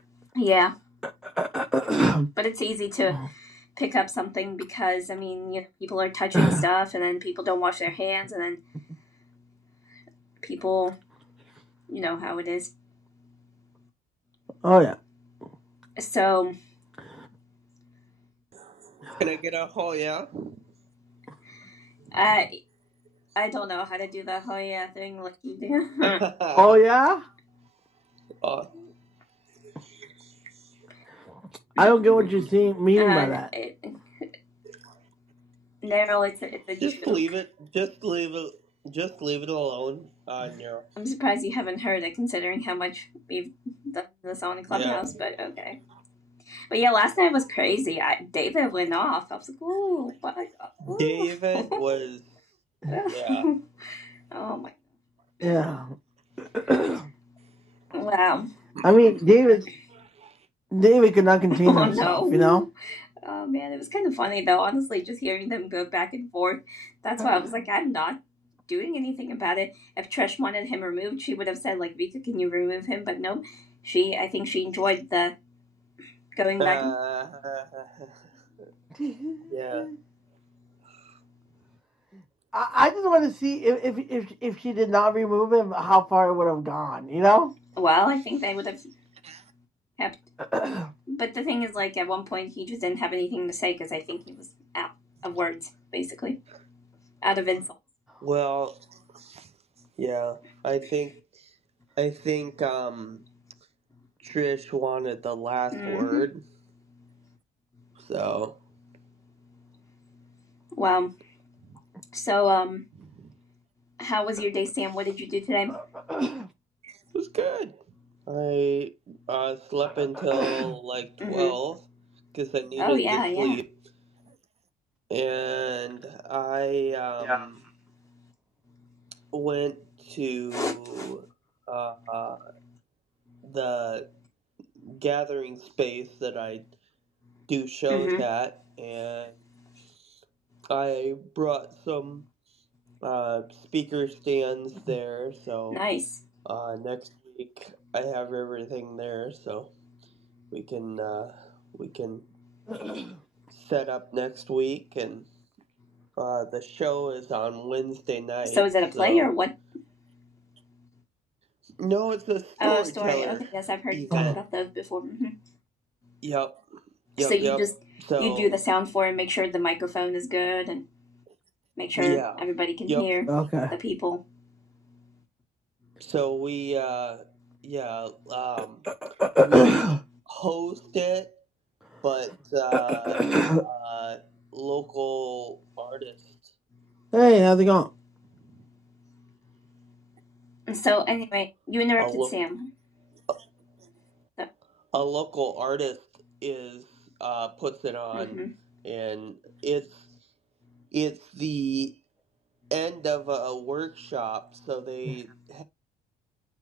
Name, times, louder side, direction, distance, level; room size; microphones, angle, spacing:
voice 1, 0.3-0.7 2.4-8.6 9.9-10.0 10.4-11.0 11.9-12.7 16.0-16.6 21.4-22.6 23.3-26.2 30.9-31.0 31.8-32.3 32.9-33.9 34.2-34.3 35.8-37.2 41.0-43.5 43.8-45.8 46.5-51.3 51.5-51.8 52.9-54.7 55.4-55.6 57.9-58.5 61.5-68.2 68.7-75.3 76.0-76.9 87.8-88.8 90.0-90.1 91.1-94.4 94.7-94.9 95.2-96.4 97.2-97.7 105.7-106.2 110.8-111.1 112.1-112.8 114.0-115.7 121.2-121.5 122.8-123.6 130.5-131.1 137.9-138.2 145.7-146.0 158.5-159.5 162.6-165.3 167.2-167.7 168.2-170.8 171.8-173.3 173.7-174.2 190.7-192.1 192.3-192.7 198.1-198.5, left 2 dB, 20° left, 1.8 m, -27 dB
voice 2, 1.2-2.3 3.1-3.2 6.3-6.6 14.6-14.9 17.2-17.3 19.1-19.2 26.6-27.2 31.8-33.5 52.8-53.0 55.4-56.0 56.4-57.1 58.8-59.7 60.7-62.6 67.2-67.3 79.0-79.4 79.7-79.9 82.5-87.5 90.5-90.9 116.1-116.5 120.3-120.6 127.2-127.5 152.7-153.1 164.1-164.3 173.3-173.8 179.0-180.0 182.7-183.6 187.1-187.9, equal, 5° right, 0.6 m, -21 dB
voice 3, 18.5-20.6 22.1-22.2 26.0-26.8 28.4-28.7 29.8-30.3 32.1-32.5 34.6-34.9 36.8-38.6 38.8-40.8 44.7-45.1 50.8-52.2 53.1-53.5 58.8-59.1 60.2-60.3 76.6-78.3 78.6-78.7 79.5-79.9 80.8-81.2 89.2-89.4 98.2-99.5 100.0-101.4 102.0-103.2 104.2-106.3 108.0-108.6 113.2-113.3 116.8-117.8 118.3-121.8 122.3-123.6 125.1-127.6 129.3-131.3 131.7-132.5 133.4-134.1 134.8-136.6 137.5-139.3 140.7-142.2 143.0-145.8 146.4-149.7 150.5-151.5 151.8-152.2 153.5-155.2 156.2-158.6 158.9-159.3 161.8-163.5 163.9-164.4 166.2-166.8 167.2-167.6 168.1-168.5 171.9-172.4 172.9-173.1 176.0-177.2 177.6-178.8 179.4-179.9 180.3-181.3 182.0-183.2 183.6-184.2 184.5-186.1 192.0-192.3 193.3-193.5 193.8-193.9 194.9-196.0 196.4-196.8 197.2-198.4 198.8-200.0 200.9-201.9 202.7-205.6, right 6 dB, 40° right, 0.8 m, -30 dB
8.9 x 3.6 x 3.1 m
cardioid pair, 110°, 17 cm